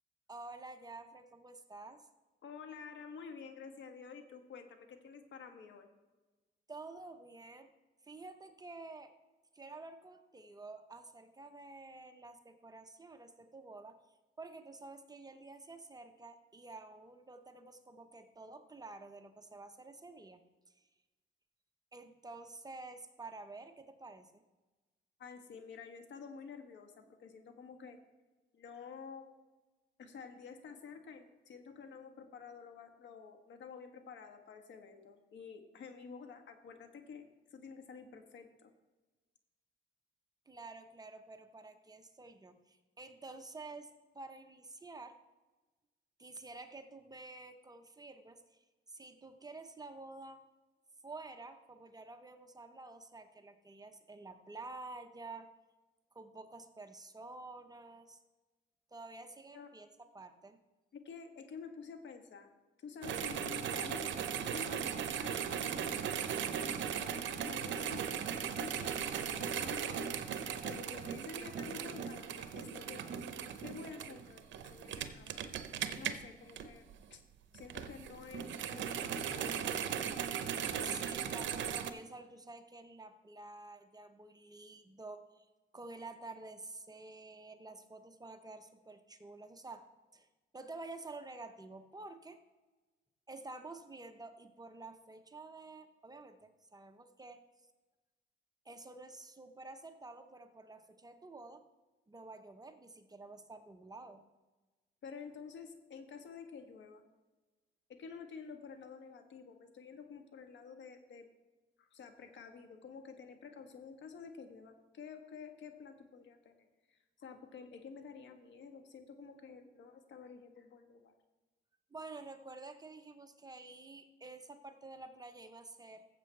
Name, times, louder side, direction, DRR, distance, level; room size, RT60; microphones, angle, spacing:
voice 1, 0.3-2.1 6.7-7.7 8.0-9.1 9.5-14.0 14.4-20.4 21.9-24.4 40.5-45.2 46.2-50.4 51.0-55.5 56.1-58.2 58.9-59.9 60.1-60.6 80.8-85.5 85.7-89.8 90.1-90.3 90.5-92.4 93.3-97.4 98.6-101.6 102.1-104.2 121.9-126.1, right 3 dB, 20° right, 7 dB, 0.9 m, -50 dB
voice 2, 2.4-5.9 25.2-28.0 28.5-29.3 30.0-37.3 37.5-38.7 59.5-59.7 60.9-62.5 62.8-68.9 69.4-70.2 70.6-75.4 76.0-77.2 77.5-79.6 105.0-107.0 107.9-111.3 111.8-121.1, left 5 dB, 65° left, 6 dB, 1.4 m, -50 dB
sound 1, 63.0-77.1 77.5-81.9, right 8 dB, 70° right, 0.8 m, -38 dB
14.5 x 7.7 x 3.3 m, 1.2 s
cardioid pair, 90°, 20 cm